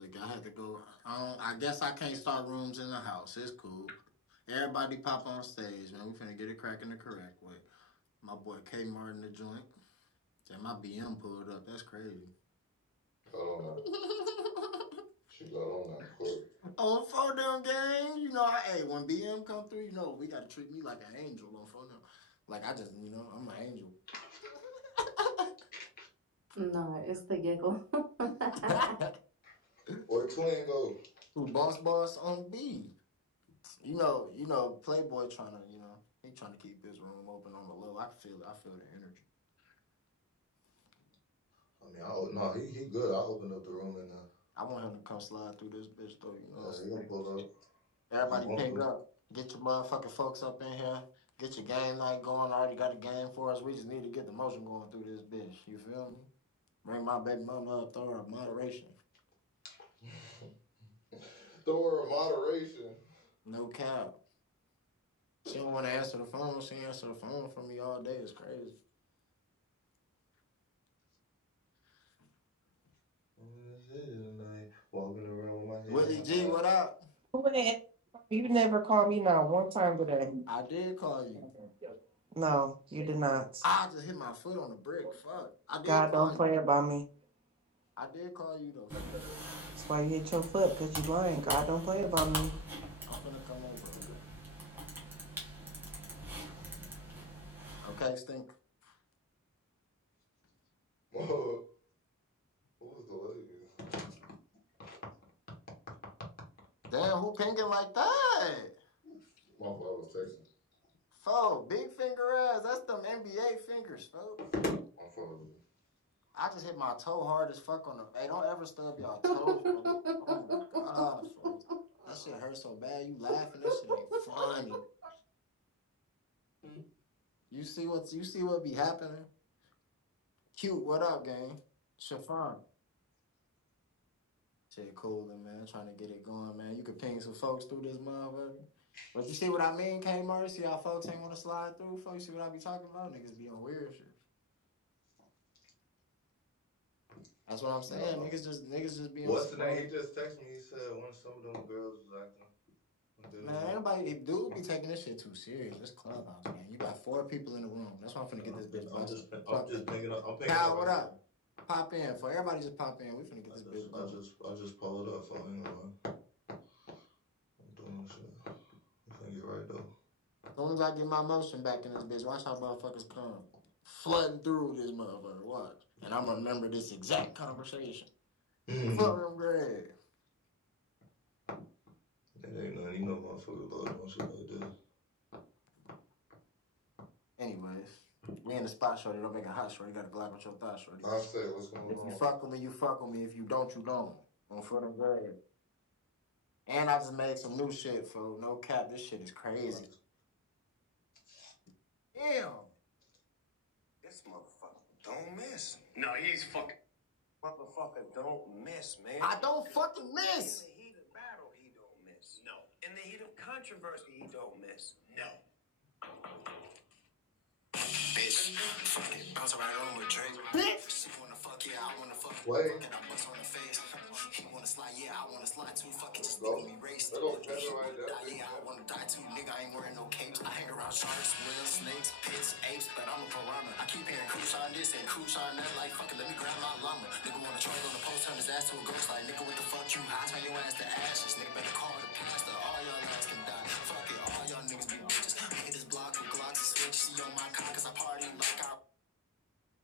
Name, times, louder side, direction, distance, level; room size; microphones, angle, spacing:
voice 1, 0.0-3.9 4.5-7.6 8.2-9.6 10.5-12.3 13.8-15.0 16.8-23.9 24.4-25.5 28.5-29.1 29.9-30.0 31.4-32.9 33.6-36.0 36.2-39.1 44.6-47.1 48.1-49.0 49.3-51.0 51.4-56.3 56.8-58.8 63.5-64.1 65.5-68.7 75.9-77.0 80.5-81.5 83.6-86.5 88.0-89.3 93.1-94.2 97.8-98.5 106.9-108.7 111.2-114.4 116.3-119.9 120.3-121.6 122.1-124.8 127.5-129.3 130.6-131.6 132.0-132.5 134.8-138.7 139.1-144.0 147.5-149.8 153.4-156.4 156.7-159.1 159.5-159.8 160.5-161.1 161.7-164.2 170.6-173.4 173.9-175.7 176.0-178.0 179.0-179.9 187.4-188.0 188.4-191.0 191.9-194.2 194.5-195.3 196.7-199.9 202.1-202.7 204.0-204.7 205.0-206.7 207.4-211.5 211.8-215.4 216.0-216.8 217.7-222.5 222.9-226.4 226.6-227.1 227.6-227.7 228.1-248.8, left 5 dB, 80° left, 0.6 m, -37 dB
voice 2, 13.3-13.8 15.3-16.4 24.1-24.5 26.0-26.1 30.1-31.3 41.8-44.2 46.5-47.4 48.3-48.8 59.6-60.5 61.1-63.3 65.4-65.6 73.4-76.5 93.9-94.1 101.1-101.6 102.8-104.3 104.8-105.0 109.0-109.2 109.5-110.4 114.4-115.6 126.6-126.8 138.9-139.4 147.9-148.3 149.2-152.5 153.2-153.7 158.3-158.6 158.8-160.9 163.6-165.9 166.7-167.1 167.7-168.7 169.1-169.9 178.7-179.1 181.5-181.6 182.3-184.7 188.2-188.3 191.0-192.2 199.6-199.8 201.3-201.5 214.2-214.3 222.4-222.9 226.1-226.7 227.1-228.7, left 1 dB, 45° left, 1.4 m, -39 dB
voice 3, 26.5-28.9 119.2-120.8 121.7-122.4 123.6-124.5 125.0-125.1, right 2 dB, 75° right, 1.2 m, -34 dB
voice 4, 77.3-77.7 78.3-80.4 81.8-81.9 82.4-83.6 85.0-85.1 85.9-87.0 89.1-89.4 89.9-92.5, right 3 dB, 25° right, 0.4 m, -30 dB
sound 1, 88.9-98.0, right 1 dB, 10° right, 0.8 m, -43 dB
3.4 x 2.8 x 2.3 m
head